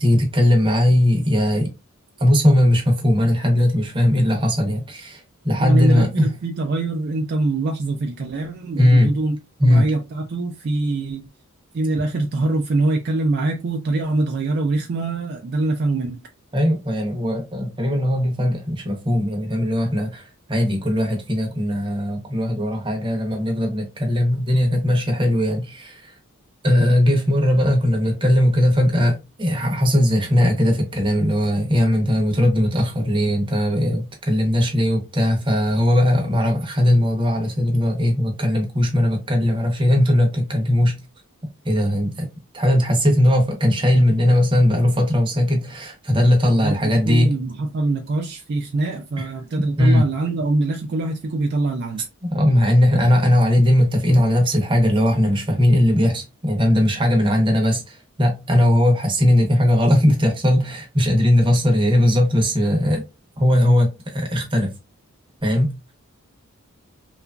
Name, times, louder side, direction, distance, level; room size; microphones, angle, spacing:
voice 1, 0.0-1.7 2.2-6.3 8.8-9.2 9.6-9.9 16.5-26.1 26.6-41.0 41.6-47.4 49.2-49.3 49.8-50.0 52.2-63.0 63.4-64.7 65.4-65.7, left 1 dB, 20° right, 0.7 m, -19 dB
voice 2, 5.6-9.4 9.6-11.2 11.7-16.2 46.5-52.0, right 2 dB, 45° right, 0.3 m, -24 dB
2.9 x 2.3 x 2.2 m
head